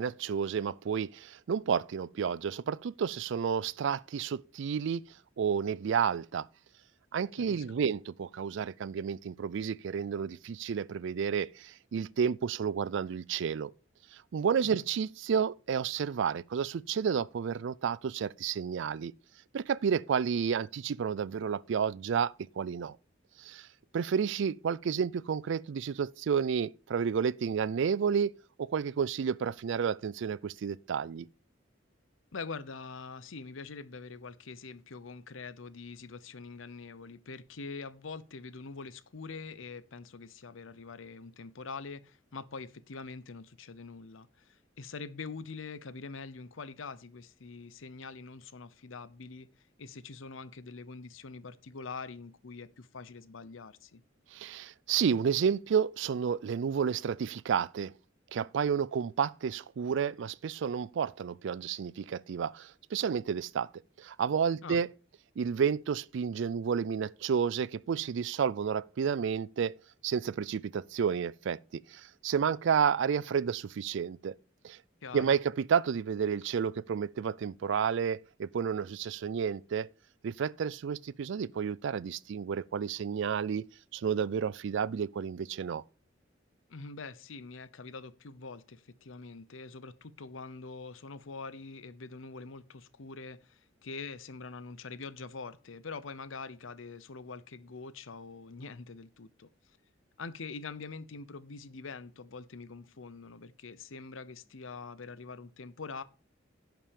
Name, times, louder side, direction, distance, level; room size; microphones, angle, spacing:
voice 1, 0.0-5.0 5.4-6.5 7.1-13.7 14.1-19.1 19.5-23.0 23.4-23.7 23.9-31.3 54.3-57.9 58.3-63.7 64.0-64.9 65.4-69.7 70.0-74.3 74.6-74.8 75.1-79.9 80.2-83.7 83.9-85.8, right 7 dB, 65° right, 0.4 m, -31 dB
voice 2, 32.3-49.5 49.8-54.0 64.6-64.8 75.0-75.4 86.7-99.5 100.2-106.0, left 4 dB, 85° left, 0.7 m, -44 dB
11.0 x 5.9 x 5.2 m
head